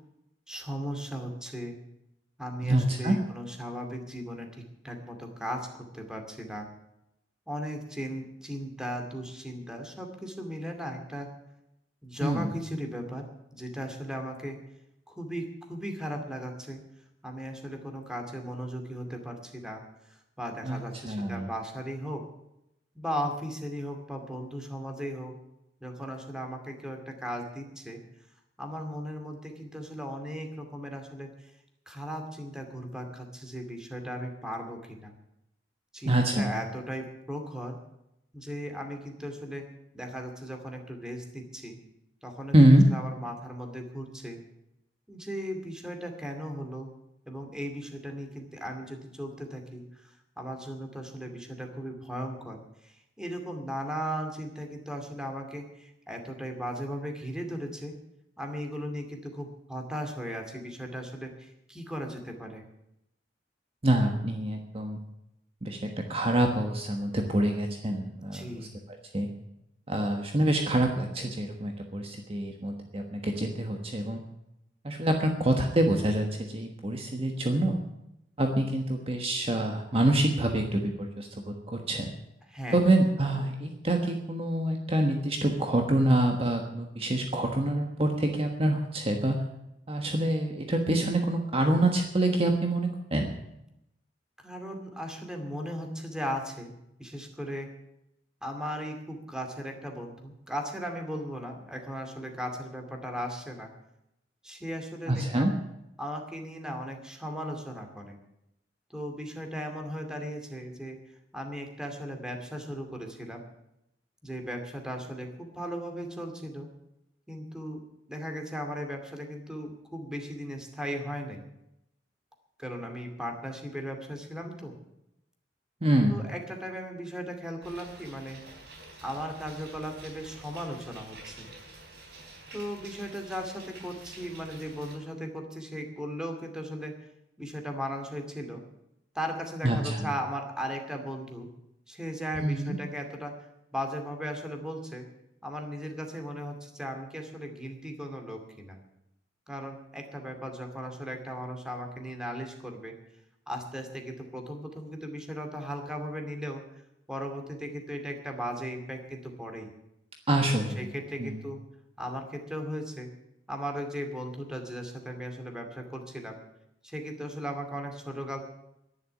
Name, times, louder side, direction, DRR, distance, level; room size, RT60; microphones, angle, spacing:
voice 1, 0.5-1.8 2.4-6.7 7.5-11.3 12.0-13.2 13.5-14.6 15.1-16.8 17.2-19.8 20.1-22.2 22.9-25.3 25.8-28.0 28.6-31.5 31.9-35.1 35.9-37.8 38.3-39.7 39.9-41.8 42.2-42.6 42.9-44.4 45.1-46.9 47.3-57.9 58.4-62.6 68.3-68.8 82.5-82.8 94.4-96.7 97.0-97.7 98.4-103.7 104.4-105.6 106.0-108.2 108.9-111.0 111.3-113.4 114.2-116.7 117.3-117.8 118.1-121.4 122.6-124.7 126.1-128.4 129.0-131.5 132.5-136.9 137.4-138.6 139.1-141.5 141.9-145.1 145.4-148.8 149.5-153.0 153.5-156.8 157.1-159.7 160.4-161.6 162.0-163.1 163.5-166.4 166.8-168.4, equal, 5° right, 3 dB, 2.4 m, -37 dB
voice 2, 2.6-3.2 12.2-12.5 20.6-21.5 36.0-36.5 42.5-42.9 63.8-65.0 65.6-68.7 69.1-69.3 69.9-74.2 74.8-77.8 78.4-82.1 82.7-89.4 89.9-93.3 105.1-105.5 125.8-126.2 139.6-140.1 142.4-142.8 160.3-160.9 161.2-161.5, right 1 dB, 35° right, 3 dB, 1.3 m, -26 dB
sound 1, 127.6-135.0, right 2 dB, 65° right, 3.8 m, -48 dB
11.0 x 10.5 x 10.0 m, 0.85 s
head